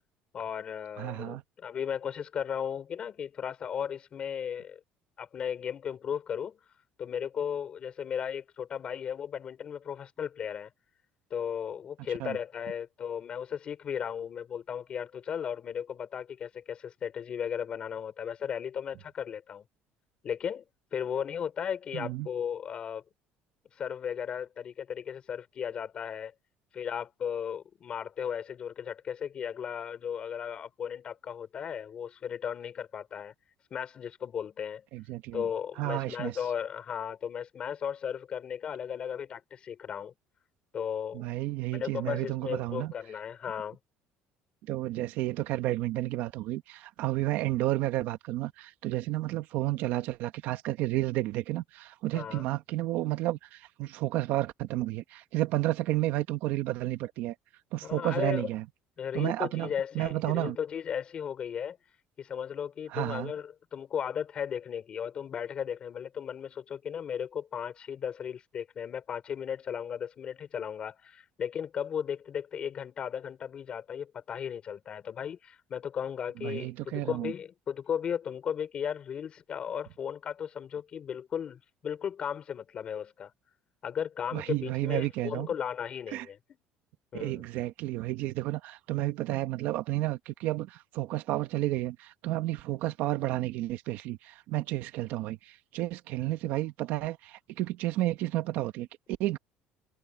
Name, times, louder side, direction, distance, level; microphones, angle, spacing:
voice 1, 0.3-4.8 5.2-6.6 7.0-10.7 11.3-19.6 20.2-20.6 20.9-23.0 23.8-26.3 26.7-33.3 33.7-34.8 35.3-40.1 40.7-41.3 41.7-43.8 52.1-52.4 57.8-58.5 59.0-61.8 62.2-83.3 83.8-86.4 87.1-87.4, left 8 dB, 30° left, 4.2 m, -35 dB
voice 2, 1.0-1.4 12.2-12.4 21.9-22.3 34.9-35.4 35.8-36.4 41.1-42.9 44.7-57.3 57.7-58.6 59.1-60.6 62.9-63.3 76.4-77.3 84.3-85.5 86.1-86.3 87.1-99.4, right 16 dB, 65° right, 1.2 m, -31 dB
cardioid pair, 175°, 3 cm